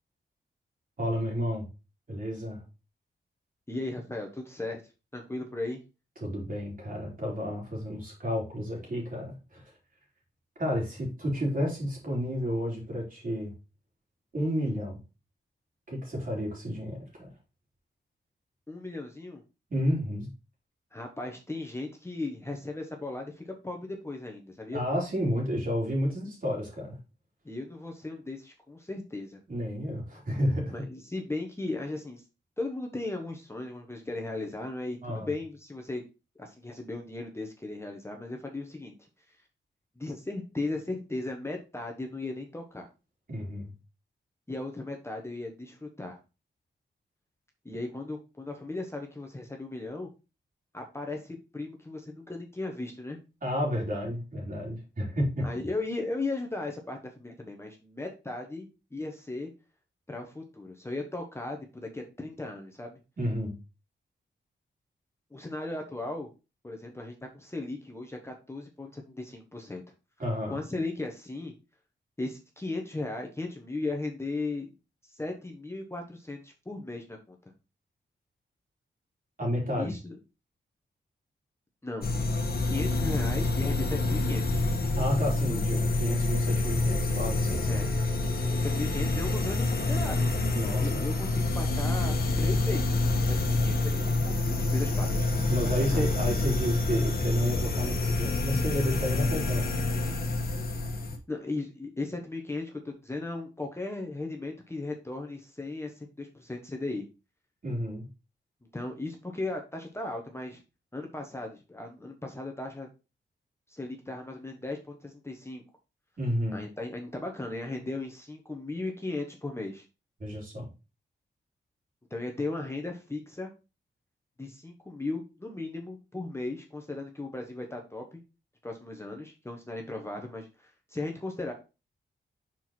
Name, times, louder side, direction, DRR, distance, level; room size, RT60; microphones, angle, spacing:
voice 1, 1.0-1.6 2.1-2.6 6.2-9.6 10.6-13.5 14.3-15.0 15.9-17.3 19.7-20.3 24.7-27.0 29.5-30.7 35.0-35.3 43.3-43.7 53.4-55.5 63.2-63.6 70.2-70.6 79.4-80.0 85.0-87.8 90.5-91.0 95.5-99.7 107.6-108.1 116.2-116.6 120.2-120.7, equal, 45° right, -1 dB, 3.6 m, -31 dB
voice 2, 3.7-4.8 5.1-5.8 18.7-19.4 20.9-24.8 27.4-29.4 30.7-32.2 32.6-36.0 36.4-38.9 40.0-42.9 44.5-46.2 47.6-50.1 50.7-53.2 55.4-59.5 60.1-63.0 65.3-66.3 66.6-69.8 70.5-71.5 72.2-74.7 75.0-77.4 79.8-80.2 81.8-84.6 87.7-87.9 88.5-90.3 90.7-93.0 93.4-95.3 95.6-96.0 101.3-107.1 108.7-110.6 110.9-112.9 113.7-115.6 116.5-119.8 122.1-123.5 124.4-128.2 128.6-131.5, left 2 dB, 15° left, 2 dB, 1.1 m, -36 dB
sound 1, 82.0-101.2, left 2 dB, 50° left, 1.4 m, -27 dB
6.1 x 4.5 x 4.4 m, 0.29 s
wide cardioid pair, 95°, 19 cm